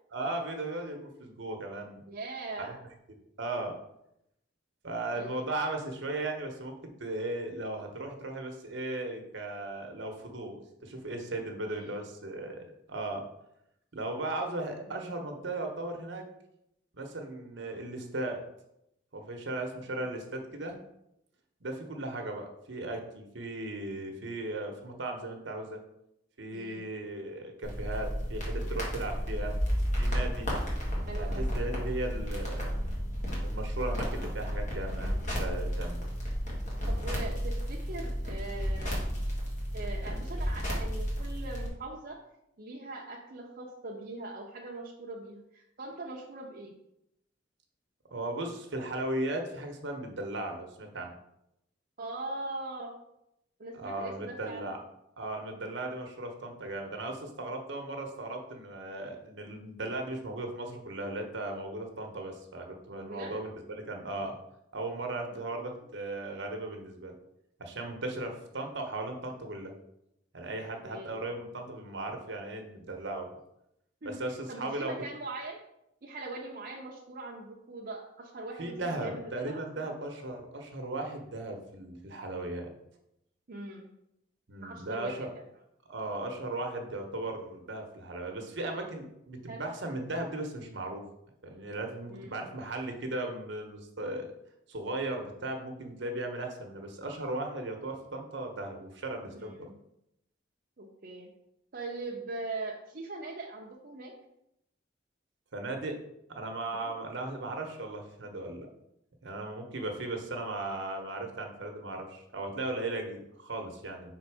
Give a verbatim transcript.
اه في دلوقتي بروفيس جوه كمان، حاجات ياه. زي كده اه. مم. فالموضوع عبثي شويه يعني، بس ممكن ت... إيه لو هتروح تروحي بس ايه ك... لو فضول تشوف ايه السيد البدوي ده مم. بس اه, آه. لو بقى عاوز اشهر منطقه يعتبر هناك مثلا الاستاد. هو في شارع اسمه شارع الاستاد كده، ده في كل حاجة بقى، في أكل، في في في مطاعم زي ما أنت عاوزة، مم. في كافيهات، في حتت تروح تلعب فيها، في نادي. حلو ده. هتحس إن هي ال- المشهورة هناك اللي فيها حاجات جامدة جامدة. طب وتفتكر آه، آه، أكشن يعني كل محافظة ليها أكلة خاصة بيها أو حاجة مشهورة بيها؟ طنطا مشهورة بإيه؟ هو بص، في الحلويات في حاجة اسمها المدلعة، لو سمعت عنها. آه، أنا سمعت اه الاسم ده فعلا. المدلعة. اه المدلعة دي مشهورة في طنطا جامد. أنا أصلا استغربت أول مرة، استغربت إن إن المدلعة دي مش موجودة في مصر كلها، لقيتها موجودة في طنطا بس. فكنت الموضوع بجد؟ بالنسبة لي كان اه أول مرة عرفت الحوار ده، كنت آه، غريبة بالنسبة لي، عشان منتشرة في طنطا وحوالين طنطا كلها. يعني أي حد حتى اوكي. قريب من طنطا بيبقى عارف يعني إيه المدلعة وكده. بس بس طب مش أصحابي في لو كنت مكان معين، في حلواني معين مشهور عندكم ده أشهر واحد في مثلا دهب، بيعمل دهب؟ تقريبا دهب أشهر أشهر واحد دهب في ال- في الحلويات. امم. مم، أشطر ده واحد اشهر. يعني. اه اشهر واحد يعتبر دهب في الحلويات، بس في اماكن بتبقى حلو. احسن من دهب دي بس مش معروفه. يعني لازم ممكن تبقى امم. عارف محل كده م- مست- صغير بتاع، ممكن تلاقيه بيعمل احسن منه. بس اشهر واحد يعتبر في طنطا دهب، وفي شارع الاستاد امم. برضه. اوكي. طيب آه، في فنادق عندكم هناك؟ فنادق؟ انا اه. ما لا ما اعرفش والله في فنادق ولا لا. يعني انا ممكن يبقى فيه، بس انا ما ما عرفت عن الفنادق، ما اعرفش، او هتلاقي قليله ج- خالص يعني.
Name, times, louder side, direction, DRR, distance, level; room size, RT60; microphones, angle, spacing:
voice 1, 0.1-2.0 2.7-2.8 3.4-3.7 4.8-13.2 13.9-16.3 17.0-18.4 19.1-20.8 21.6-25.8 26.4-29.6 30.0-30.5 31.2-32.7 33.4-36.1 48.1-51.1 53.7-54.8 55.2-64.4 64.7-67.1 67.6-69.7 70.3-73.3 74.0-74.9 78.6-82.7 84.5-85.3 85.9-91.1 91.4-94.3 94.7-99.7 105.5-106.0 106.3-108.7 109.2-114.1, right 2 dB, 65° right, 3 dB, 1.0 m, -37 dB
voice 2, 2.1-2.8 5.1-5.3 11.7-12.0 14.7-14.8 19.9-20.1 26.5-26.9 31.1-31.5 36.8-39.3 39.7-42.2 42.6-46.7 52.0-52.9 53.6-54.7 63.0-63.4 65.3-65.4 70.8-71.2 74.0-74.2 74.5-75.6 76.0-79.9 83.5-83.9 84.6-85.4 89.5-89.6 92.1-92.5 99.3-99.8 100.8-101.3 101.7-104.1 106.8-106.9, right 2 dB, 50° right, -2 dB, 0.7 m, -41 dB
sound 1, 27.6-41.7, equal, 40° left, 1.7 m, -32 dB
5.2 x 3.9 x 4.8 m, 0.82 s
head